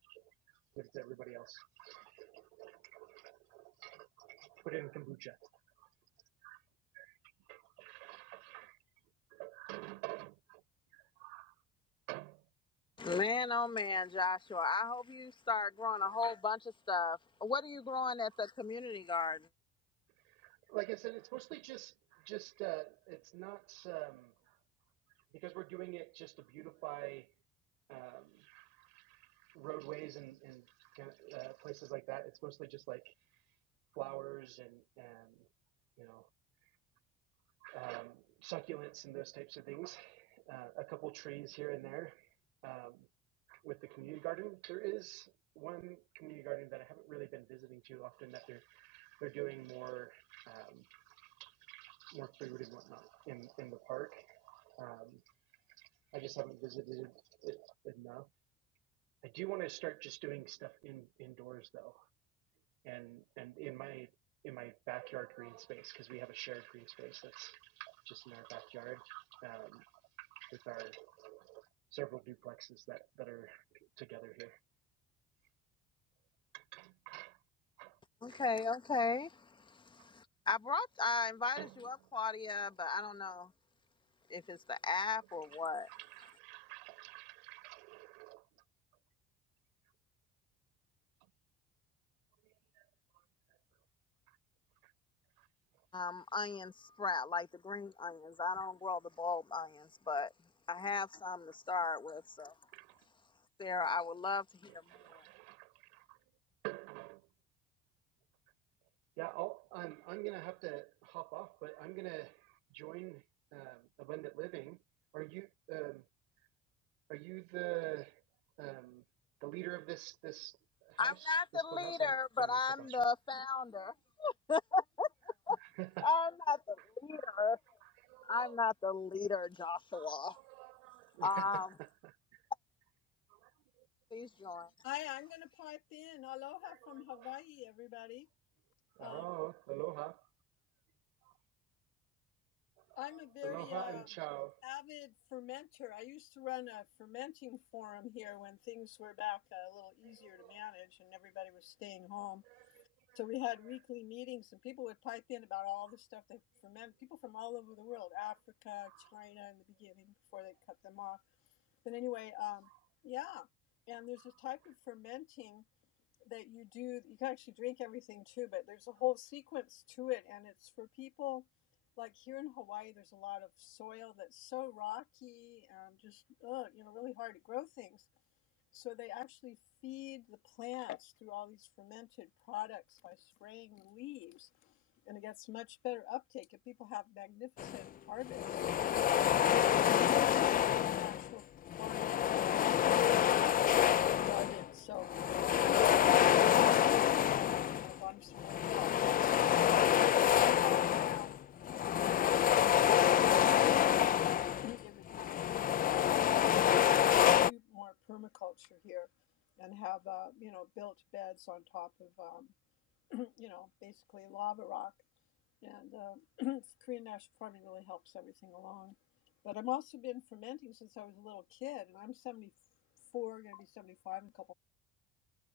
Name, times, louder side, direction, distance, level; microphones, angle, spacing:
voice 1, 0.8-5.4 6.4-6.6 6.9-7.1 7.5-8.8 9.3-10.6 10.9-11.5 12.1-12.4 16.0-16.1 20.3-24.6 25.3-27.3 27.9-33.1 33.9-35.5 36.0-36.3 37.6-42.3 42.6-43.1 43.5-55.2 55.8-58.3 59.2-62.1 62.8-64.1 64.4-69.9 70.2-71.7 71.9-74.6 76.5-77.4 77.8-78.0 78.3-78.4 81.6-81.8 85.9-88.4 92.7-92.8 94.8-94.9 95.4-95.5 102.7-103.0 104.9-106.2 106.6-107.3 109.2-113.2 113.5-114.8 115.1-116.1 117.1-118.2 118.6-119.1 119.4-122.9 125.8-126.1 127.1-127.3 128.3-128.6 129.9-132.4 133.3-133.5 136.6-137.4 138.9-140.2 142.9-144.6 150.0-150.6 152.5-152.8 153.1-153.2 158.9-159.1, right 28 dB, 85° right, 4.4 m, -46 dB
voice 2, 13.0-19.5 78.2-79.3 79.7-83.5 84.3-85.9 95.9-100.3 100.7-102.5 103.6-104.7 105.1-105.2 121.0-123.9 124.2-125.1 125.5-125.6 126.0-126.6 127.1-127.6 128.3-130.4 131.2-131.7 134.1-134.7, left 4 dB, 25° left, 1.4 m, -35 dB
voice 3, 134.8-138.3 139.0-139.3 143.0-144.0 144.6-152.4 153.2-158.4 158.6-160.5 160.8-161.2 161.8-162.7 163.0-163.5 163.9-165.6 166.3-171.4 172.0-178.0 178.7-179.6 179.8-184.7 185.1-189.3 189.8-191.4 191.8-193.2 193.6-193.8 194.2-195.3 195.6-201.4 201.8-204.0 204.6-209.1 209.6-212.5 213.1-214.9 215.6-218.9 219.4-222.5 223.1-224.5, left 18 dB, 75° left, 2.5 m, -44 dB
sound 1, 187.6-187.8 188.3-191.3 191.7-194.7 195.0-198.0 198.4-204.8 205.1-207.5, left 10 dB, 45° left, 0.6 m, -28 dB
supercardioid pair, 85°, 21 cm